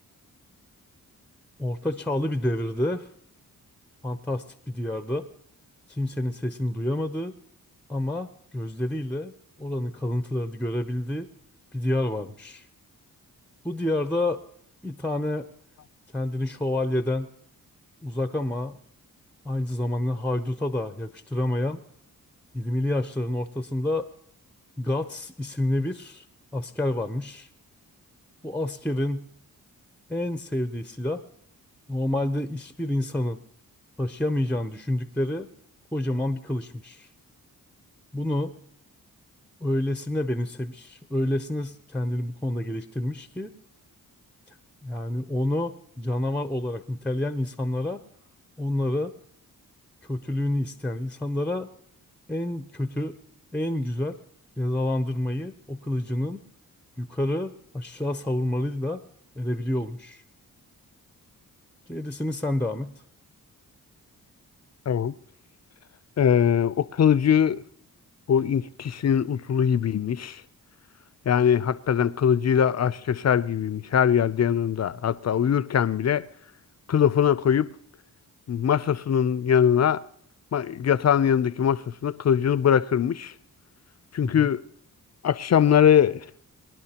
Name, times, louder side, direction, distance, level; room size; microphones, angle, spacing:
voice 1, 1.6-3.1 4.0-5.3 5.9-7.3 7.9-9.3 9.6-11.3 11.7-12.7 13.6-14.4 14.8-15.5 16.1-17.3 18.0-18.8 19.4-21.8 22.5-24.1 24.8-26.3 26.5-27.5 28.4-29.3 30.1-31.2 31.9-33.4 34.0-35.5 35.9-37.1 38.1-38.6 39.6-43.5 44.5-44.6 44.8-48.0 48.6-49.1 50.0-51.7 52.3-53.2 53.5-54.2 54.6-56.4 57.0-59.0 59.3-60.2 61.9-63.0 84.2-84.5, left 1 dB, 5° left, 0.7 m, -28 dB
voice 2, 66.2-67.6 68.3-70.4 71.3-76.3 76.9-77.7 78.5-80.0 80.5-83.3 84.1-84.6 85.2-86.2, left 8 dB, 45° left, 0.5 m, -22 dB
22.5 x 10.5 x 2.9 m
cardioid pair, 65°, 36 cm